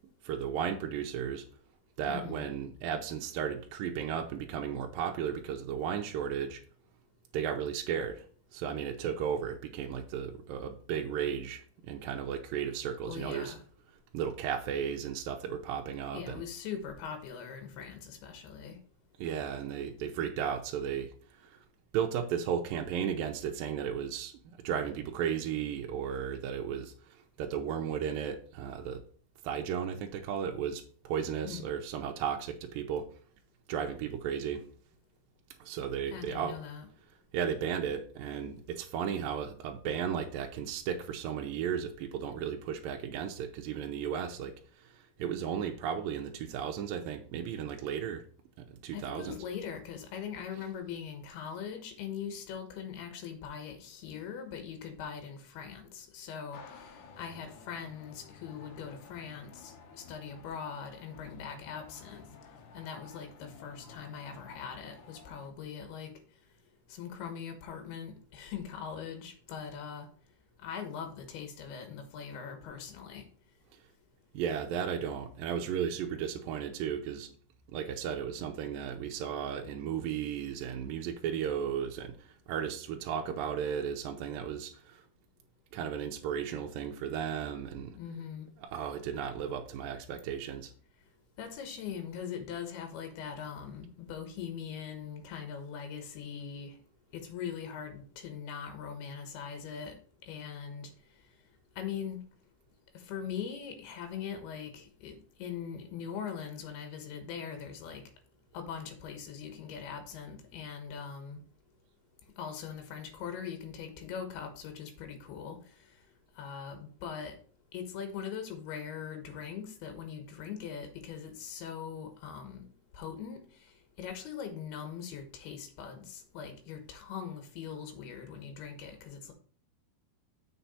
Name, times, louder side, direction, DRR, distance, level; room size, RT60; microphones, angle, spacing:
voice 1, 0.2-1.4 2.0-6.6 7.3-8.3 8.5-13.5 14.1-16.4 19.2-21.1 21.4-21.6 21.9-29.0 29.4-33.1 33.7-34.6 35.6-36.6 37.3-48.2 48.6-49.4 74.3-77.3 77.7-85.0 85.7-88.0 88.6-90.7, right 8 dB, 75° right, 2 dB, 2.3 m, -35 dB
voice 2, 2.0-2.5 13.1-13.6 16.1-18.8 31.4-31.7 36.1-36.9 48.9-56.9 57.2-62.3 62.7-66.1 66.9-70.1 70.6-73.2 88.0-88.5 91.4-96.8 97.1-100.0 100.3-100.9 101.8-102.2 102.9-108.0 108.5-111.4 112.4-116.0 116.4-117.3 117.7-129.3, left 7 dB, 90° left, 6 dB, 3.1 m, -41 dB
sound 1, 56.5-65.5, left 5 dB, 65° left, 2.2 m, -53 dB
7.5 x 5.7 x 4.2 m, 0.44 s
omnidirectional pair, 4.4 m